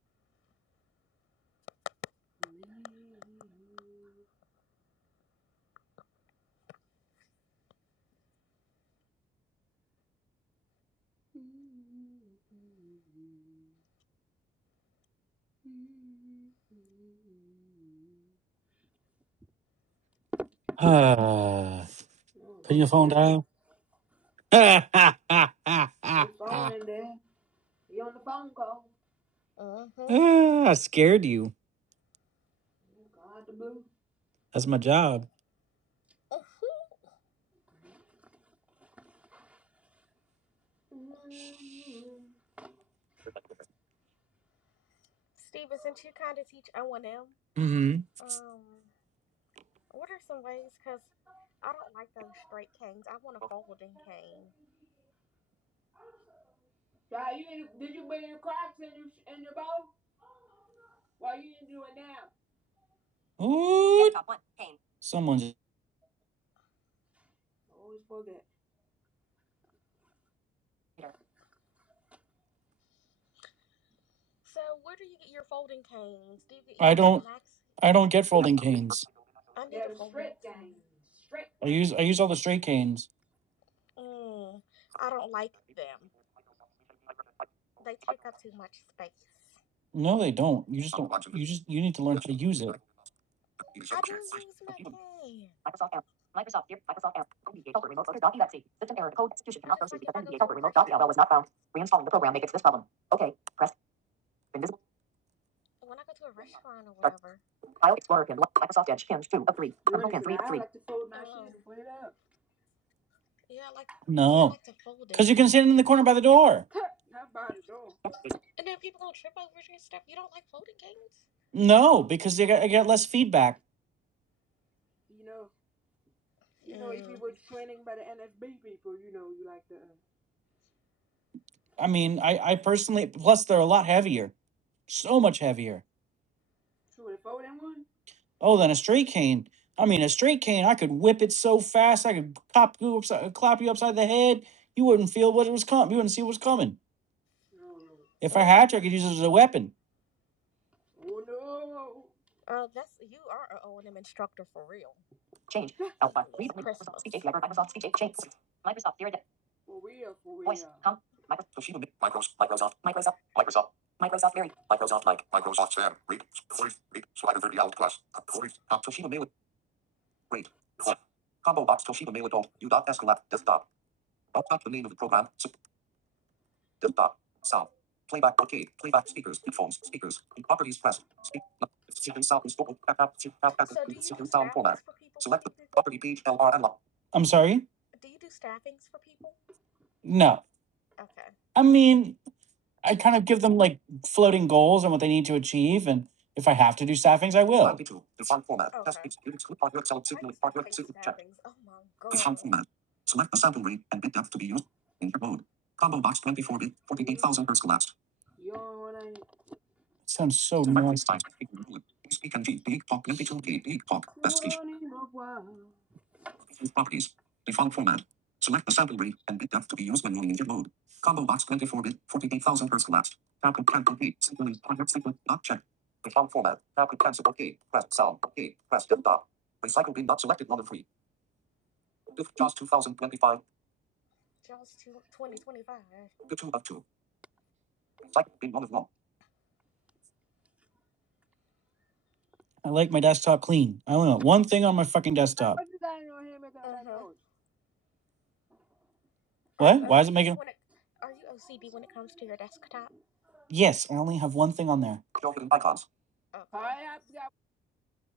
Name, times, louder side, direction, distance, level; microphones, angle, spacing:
voice 1, 2.6-4.2 11.3-13.8 15.6-18.4 20.3-20.9 22.3-23.4 24.1-24.2 26.2-27.2 27.9-28.9 32.8-33.9 37.7-40.1 40.9-42.8 43.2-43.4 45.8-45.9 51.3-51.5 52.2-52.6 54.0-54.5 55.0-55.1 55.9-56.5 57.1-59.9 60.2-62.3 67.1-67.3 67.7-68.4 71.1-71.5 72.1-72.2 79.7-82.2 109.9-112.1 113.9-114.0 116.7-118.5 125.1-125.5 126.7-130.0 131.7-131.9 137.0-137.8 147.5-148.1 150.9-152.1 155.8-156.0 159.7-160.8 206.9-207.3 208.3-209.6 210.5-210.8 211.6-211.7 212.2-212.3 213.5-213.6 214.1-216.4 224.5-224.6 242.9-243.0 244.2-244.3 245.4-247.1 248.5-248.6 251.6-252.2 253.3-253.5 256.5-257.3, right 1 dB, 5° right, 4.3 m, -43 dB
voice 2, 20.8-22.0 22.6-23.4 24.5-26.7 30.1-31.5 34.5-35.2 41.3-41.5 47.6-48.0 63.4-64.7 65.0-65.5 71.0-71.1 76.8-77.2 77.8-79.1 81.6-83.1 89.9-92.8 93.8-93.9 95.8-96.0 96.3-97.2 97.7-98.5 98.8-99.9 100.1-101.5 101.7-102.8 103.1-103.7 104.5-104.8 107.0-107.1 107.8-109.7 110.1-110.6 114.1-114.5 115.1-116.6 121.5-123.6 131.8-134.3 134.9-135.8 138.4-139.4 139.8-144.4 144.8-146.8 148.2-149.7 155.5-155.7 156.0-156.6 157.2-158.3 158.6-159.2 160.5-161.0 161.3-163.7 164.0-166.2 166.5-166.7 167.2-168.0 168.3-169.3 170.3-170.4 170.8-171.0 171.4-173.6 174.3-175.5 176.8-177.1 177.4-177.7 178.1-179.8 180.0-180.2 180.5-181.5 182.0-183.7 184.3-184.8 185.2-185.4 185.7-186.8 187.1-187.7 190.0-190.4 191.6-192.1 192.8-196.1 196.4-198.7 199.3-201.2 202.1-202.6 203.1-204.6 205.0-205.4 205.8-207.9 210.1-211.2 212.3-214.6 216.8-217.1 217.5-218.0 218.4-220.7 221.0-223.1 223.4-225.6 226.0-229.2 229.6-230.8 232.2-233.4 236.4-236.8 238.1-238.8 242.6-245.5 249.6-250.4 253.5-255.8, right 8 dB, 35° right, 0.6 m, -24 dB
voice 3, 29.6-30.2 36.3-37.2 41.1-41.2 45.4-47.3 48.2-48.9 49.9-51.0 51.6-54.5 73.4-73.5 74.5-77.4 77.9-78.0 79.5-80.3 80.5-80.6 84.0-86.1 87.8-89.1 93.9-95.5 99.6-101.1 105.8-107.4 111.1-111.6 113.5-113.9 114.3-115.2 118.6-121.2 126.6-127.2 148.3-148.7 152.5-154.9 156.0-157.3 172.2-172.3 183.7-184.7 185.0-185.7 188.0-189.3 191.0-191.3 198.7-199.1 200.1-202.5 234.4-236.1 246.6-247.1 249.6-250.5 251.0-252.9 256.3-256.5, left 15 dB, 90° left, 6.9 m, -42 dB
cardioid pair, 90°, 20 cm